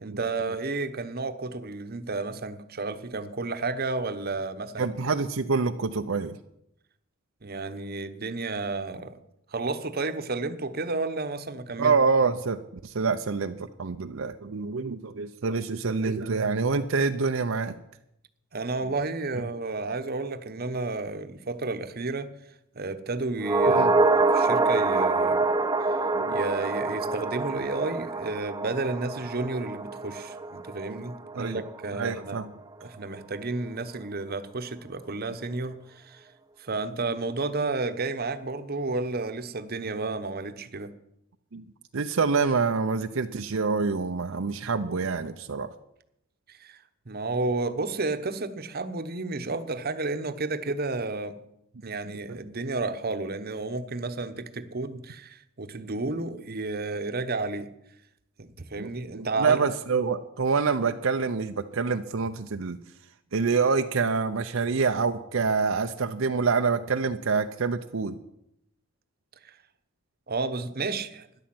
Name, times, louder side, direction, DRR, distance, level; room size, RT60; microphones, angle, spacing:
voice 1, 0.0-4.9 7.4-9.2 9.5-12.0 18.5-22.3 22.7-25.5 25.8-26.0 26.3-32.4 32.8-36.3 36.6-40.9 46.5-51.3 51.8-57.7 58.4-59.6 69.4-69.6 70.3-71.3, right 3 dB, 45° right, 10 dB, 1.0 m, -32 dB
voice 2, 4.8-6.4 11.8-17.8 23.7-23.9 26.1-26.4 31.4-31.6 32.0-32.5 41.5-41.6 41.9-45.7 52.3-52.4 58.8-62.8 63.3-68.2, right 4 dB, 70° right, 7 dB, 0.7 m, -26 dB
sound 1, 23.4-31.9 32.2-32.3, right 3 dB, 15° right, 0.7 m, -26 dB
13.0 x 10.5 x 7.7 m, 0.79 s
head